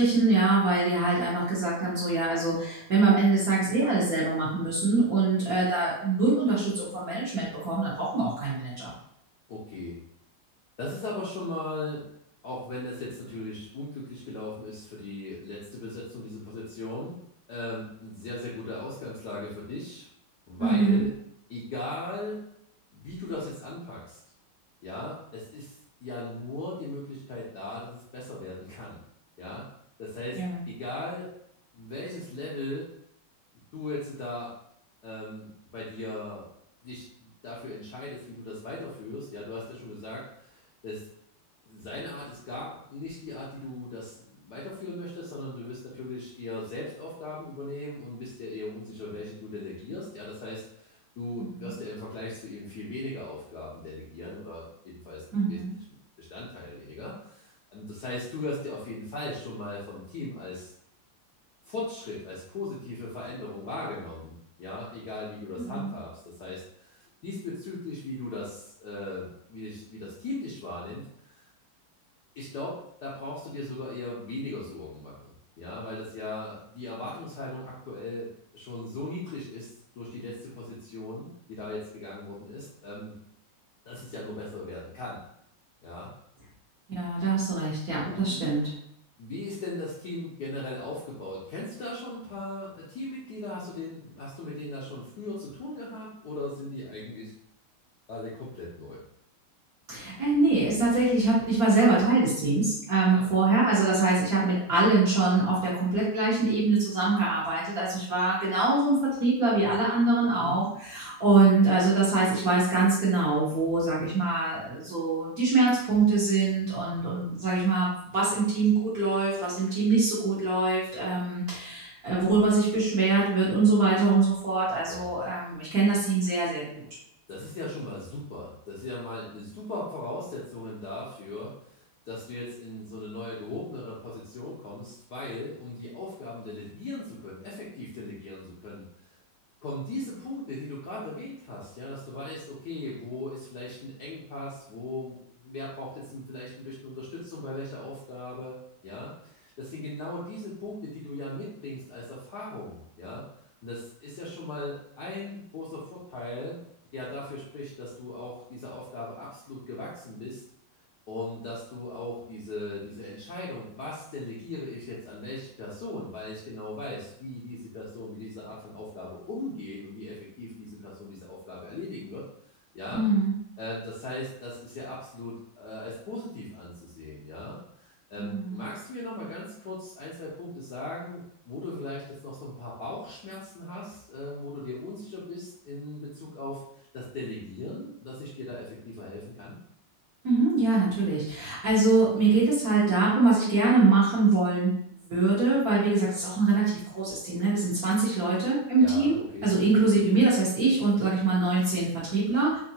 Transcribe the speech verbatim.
Ja, weil die halt einfach gesagt haben, so ja, also wenn wir am Ende des Tages eh alles selber machen müssen und äh, da null Unterstützung vom Management bekommen, dann brauchen wir auch keinen Manager. Okay. Das ist aber schon mal, auch wenn es jetzt natürlich unglücklich gelaufen ist für die letzte Besetzung dieser Position, ähm, 'n sehr, sehr gute Ausgangslage für dich, weil Mhm. egal wie du das jetzt anpackst, ja, es ist ja nur die Möglichkeit da, dass es besser werden kann, ja? Das heißt, Ja. egal welches Level du jetzt da, ähm, bei dir dich dafür entscheidest, wie du das weiterführst, ja, du hast ja schon gesagt, dass seine Art ist gar nicht die Art, wie du das weiterführen möchtest, sondern du wirst natürlich eher Selbstaufgaben übernehmen und bist dir eher unsicher, welche du delegierst. Ja, das heißt, du Mhm. wirst ja im Vergleich zu ihm viel weniger Aufgaben delegieren oder jedenfalls 'n Mhm. wesentlichen Bestandteil weniger. Ähm, das heißt, du wirst dir auf jeden Fall schon mal vom Team als Fortschritt, als positive Veränderung wahrgenommen, ja, egal wie du das Mhm. handhabst. Das heißt, diesbezüglich, wie du das, äh wie dich wie das Team dich wahrnimmt, ich glaube, da brauchst du dir sogar eher weniger Sorgen machen, ja, weil das ja die Erwartungshaltung aktuell schon so niedrig ist durch die letzte Position, die da jetzt gegangen worden ist, ähm, dass es ja nur besser werden kann, ja? Ja, da hast du recht. Ja, das stimmt. Wie ist denn das Team generell aufgebaut? Kennst du da schon 'n paar, äh, Teammitglieder? Hast du den hast du mit denen da schon früher zu tun gehabt oder sind die eigentlich alle komplett neu? Äh, ne, ist tatsächlich ich habe ich war selber Teil des Teams, ähm, Ah, vorher. Also, das heißt, ich habe mit allen schon auf der komplett gleichen Ebene zusammengearbeitet. Also, ich war genauso 'n Vertriebler wie alle anderen mhm, auch. Und also, das heißt, ich weiß ganz genau, wo, sage ich mal, so die Schmerzpunkte sind und und sage ich mal, was im Team gut läuft, was im Team nicht so gut läuft, ähm, äh, worüber sich beschwert wird und so weiter und so fort. Also, ähm, ich kenne das Team sehr, sehr gut. das ist ja schon mal super. Das ist ja mal 'ne super Voraussetzungen dafür, dass du jetzt in so 'ne neue gehobenere Position kommst, weil, um die Aufgaben delegieren zu können, effektiv delegieren zu können, kommen diese Punkte, die du grad erwähnt hast, ja, dass du weißt: „Okay, wo ist vielleicht 'n Engpass? Wo wer braucht jetzt 'n vielleicht 'n bisschen Unterstützung bei welcher Aufgabe?“ Ja? Das sind genau diese Punkte, die du ja mitbringst als Erfahrung, ja? Und das ist ja schon mal ein großer Vorteil, der dafür spricht, dass du auch dieser Aufgabe absolut gewachsen bist und dass du auch diese diese Entscheidung: „Was delegiere ich jetzt an welche Person?“, weil ich genau weiß, wie diese Person mit dieser Art von Aufgabe umgeht und wie effektiv diese Person diese Aufgabe erledigen wird, ja? Mhm. Äh, das heißt, das ist ja absolut, äh, als positiv anzusehen, ja? Ähm, Mhm. magst du mir noch mal ganz kurz ein, zwei Punkte sagen, wo du vielleicht jetzt noch so ein paar Bauchschmerzen hast, äh, wo du dir unsicher bist in Bezug auf das Delegieren, dass ich dir da effektiver helfen kann? Mhm, ja, natürlich. Also, mir geht es halt darum, was ich gerne machen wollen würde, weil, wie gesagt, es ist auch ein relativ großes Team, ne? Wir sind zwanzig Leute im Team, Ja, okay. also inklusive mir, das heißt ich und, sage ich mal, neunzehn Vertriebler.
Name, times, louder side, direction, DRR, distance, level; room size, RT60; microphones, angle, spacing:
voice 1, 0.0-8.9 20.6-21.0 30.4-30.6 51.4-51.7 55.3-55.7 65.7-65.9 86.9-88.6 99.9-126.8 172.9-173.3 178.2-178.6 190.2-202.6, right 3 dB, 50° right, -7 dB, 1.2 m, -24 dB
voice 2, 9.5-10.0 10.8-12.0 12.4-17.2 17.5-20.1 20.5-21.1 21.5-22.4 22.9-24.2 24.8-25.7 26.0-29.0 29.4-29.7 30.0-30.4 30.7-31.3 31.7-32.9 33.7-34.5 35.0-36.5 36.8-41.0 41.7-55.8 56.2-60.7 61.7-71.5 72.4-75.3 75.6-79.7 79.9-83.1 83.9-85.2 85.8-86.1 88.0-88.5 89.2-97.3 98.1-99.0 103.1-103.3 110.4-110.7 124.9-125.1 127.3-139.2 139.6-148.6 148.8-153.2 153.6-156.6 156.9-160.4 161.1-172.2 172.7-173.0 173.6-189.6 198.8-199.6, left 2 dB, 65° left, -6 dB, 1.0 m, -38 dB
3.7 x 2.6 x 2.7 m, 0.72 s
omnidirectional pair, 2.4 m